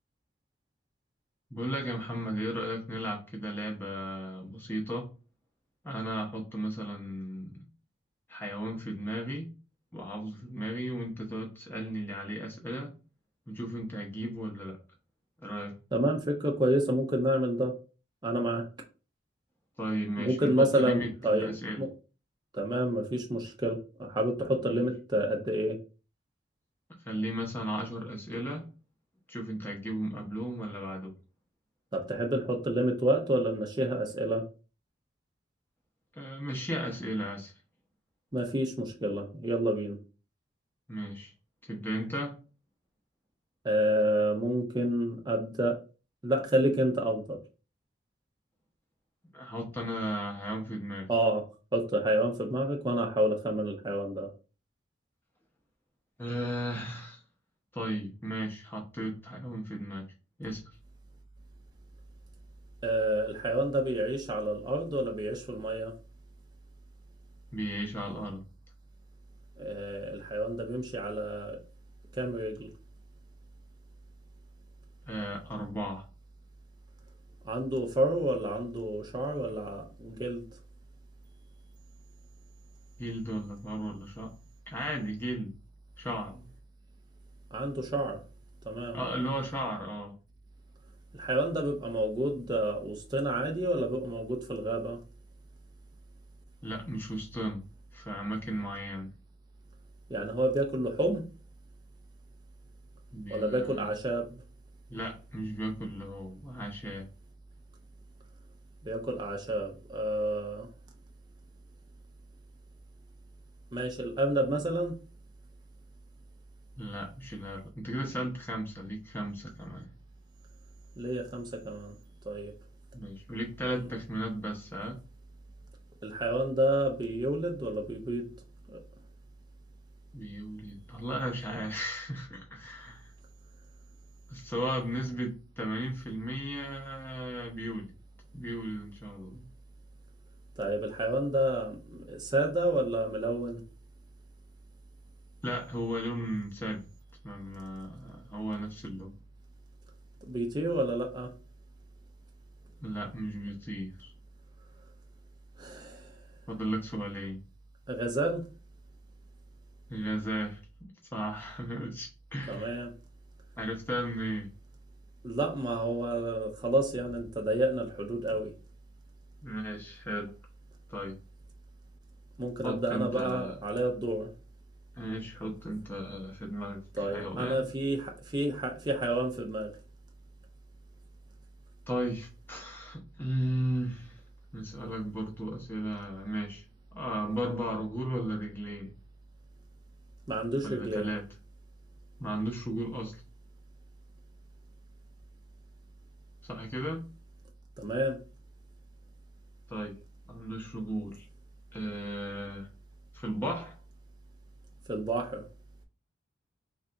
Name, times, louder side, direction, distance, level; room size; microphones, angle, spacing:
voice 1, 1.5-5.1 5.8-7.7 8.3-9.5 9.9-12.9 13.5-14.8 15.4-15.8 19.8-21.8 24.7-24.8 27.0-28.7 29.3-31.1 36.1-37.5 40.9-41.3 41.6-42.4 49.3-51.1 56.2-57.2 57.7-60.1 60.4-60.6 67.5-68.4 75.1-76.1 83.0-84.3 84.7-85.5 86.0-86.5 88.9-90.2 96.6-97.6 97.9-99.1 103.1-104.0 104.3-104.4 104.9-107.1 116.8-119.9 122.9-125.0 130.1-133.1 134.3-137.9 138.3-139.5 145.4-146.8 147.2-149.2 152.8-154.1 156.5-157.4 159.9-162.7 163.6-164.5 169.4-170.3 170.9-171.2 172.6-173.5 175.0-177.7 181.9-184.2 184.5-186.6 186.9-189.0 190.6-191.2 192.2-193.2 196.4-197.0 199.7-200.0 200.3-201.3 201.7-202.7 203.1-203.8, right 1 dB, 10° left, 0.8 m, -35 dB
voice 2, 15.9-17.7 18.2-18.7 20.2-21.5 21.8-21.9 22.5-25.8 31.9-34.4 38.3-40.0 43.6-45.8 46.2-47.4 51.1-51.4 51.7-54.3 62.8-65.9 69.6-71.6 72.1-72.7 77.4-80.4 87.5-88.2 88.6-89.0 91.1-95.0 100.1-101.2 103.3-104.3 108.8-110.7 113.7-115.0 121.0-122.0 122.2-122.5 123.7-123.9 126.0-128.3 128.7-128.8 140.6-143.6 150.3-151.3 155.6-156.1 157.9-158.4 162.5-162.9 165.2-168.5 172.4-174.3 177.0-179.7 190.3-191.1 197.8-198.2 204.9-205.4, right 1 dB, 20° right, 0.6 m, -29 dB
3.3 x 2.4 x 3.8 m
head